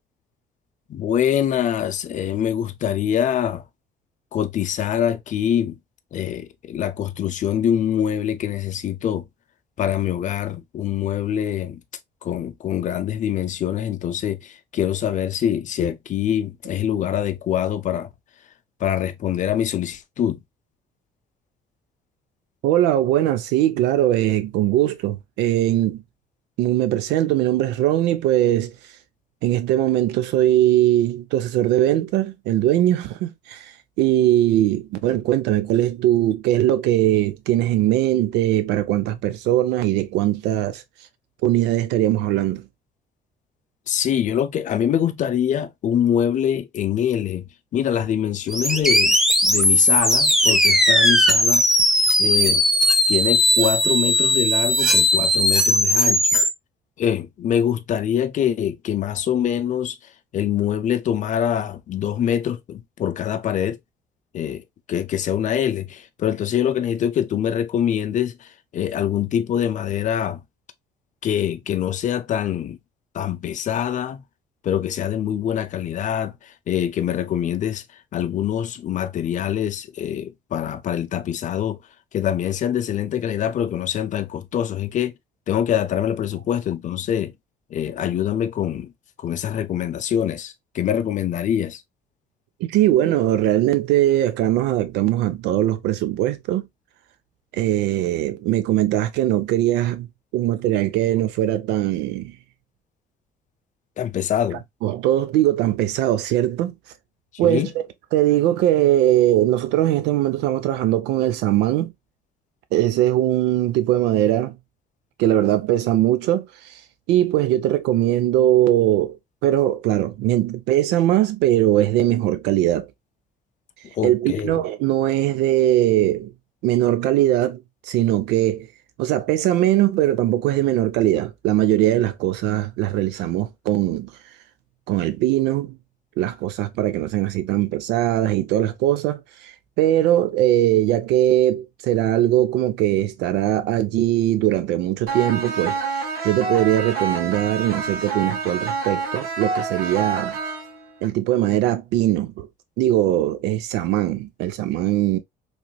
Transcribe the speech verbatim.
Buenas, eh, me gustaría cotizar aquí eh, la construcción de un mueble que necesito para mi hogar, un mueble con, con grandes dimensiones, entonces quiero saber si, si aquí es el lugar adecuado para, para responder a mi solicitud. Hola, buenas, sí, claro, eh, con gusto. Eh, me presento, mi nombre es Ronnie, pues en este momento soy tu asesor de ventas, el dueño. Y bueno, cuéntame, ¿cuál es tu, qué es lo que tienes en mente, para cuántas personas y de cuántas unidades estaríamos hablando? Sí, yo lo que a mí me gustaría un mueble en L. Mira, las dimensiones de, de mi sala, porque es para mi sala, eh, tiene cuatro metros de largo por cuatro metros de ancho. Eh, me gustaría que, que más o menos el mueble tomara dos metros por cada pared, eh, que, que sea una L. Pero entonces yo lo que necesito es que tú me recomiendes eh, algún tipo de madera que, que no sea tan, tan pesada, pero que sea de muy buena calidad, eh, que me recomiendes algunos materiales eh, para, para el tapizado que también sean de excelente calidad, pero que no sean tan costosos. Es que tengo que adaptarme al presupuesto, entonces eh, ayúdame con, con esas recomendaciones. ¿Qué me recomendarías? Sí, bueno, realmente acá nos adaptamos a todos los presupuestos. Eh, me comentabas que no querías un material que no fuera tan Tan pesado. todos digo tan pesado, ¿cierto? Pues Sí. te te digo que nosotros en este momento estamos trabajando con el samán. Ese es un tipo de madera que la verdad pesa mucho y pues yo te recomiendo, pero claro, mient- pesa más, pero es de mejor calidad. El Ok. pino no es de menor calidad, sino que, o sea, pesa menos, pero tampoco es de menor calidad. La mayoría de las cosas las realizamos con con el pino, las cosas para que no sean así tan pesadas y todas las cosas, pero eh, ya que será algo como que estará allí durante mucho tiempo, pues yo te podría recomendar, no sé qué opinas tú al respecto, lo que sería el tipo de madera pino, digo, es samán, el samán.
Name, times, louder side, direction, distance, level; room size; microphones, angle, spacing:
voice 1, 0.9-3.6 4.3-5.8 6.1-9.3 9.8-11.8 12.2-18.1 18.8-20.4 43.9-49.2 49.4-51.6 52.2-52.6 53.1-56.3 57.0-60.0 60.3-63.8 64.3-70.4 71.2-72.8 73.1-74.2 74.6-77.8 78.1-81.8 82.1-85.1 85.5-87.3 87.7-88.9 89.2-91.8 104.0-104.6 107.4-107.7 123.9-124.5, left 9 dB, 45° left, 0.5 m, -24 dB
voice 2, 22.6-26.0 26.6-28.8 29.4-40.8 41.4-42.7 56.3-56.5 92.6-96.7 97.5-100.1 100.3-102.4 104.8-106.8 107.4-107.7 108.1-111.9 112.7-114.6 115.2-116.7 117.1-119.2 119.4-122.9 124.0-126.3 126.6-128.7 129.0-134.1 134.9-135.8 136.2-150.4 151.0-152.5 152.8-155.2, right 13 dB, 90° right, 0.6 m, -20 dB
sound 1, 48.5-56.5, left 1 dB, ahead, 0.7 m, -18 dB
sound 2, 145.1-151.1, right 5 dB, 65° right, 1.5 m, -27 dB
3.2 x 3.0 x 2.3 m
cardioid pair, 110°, 17 cm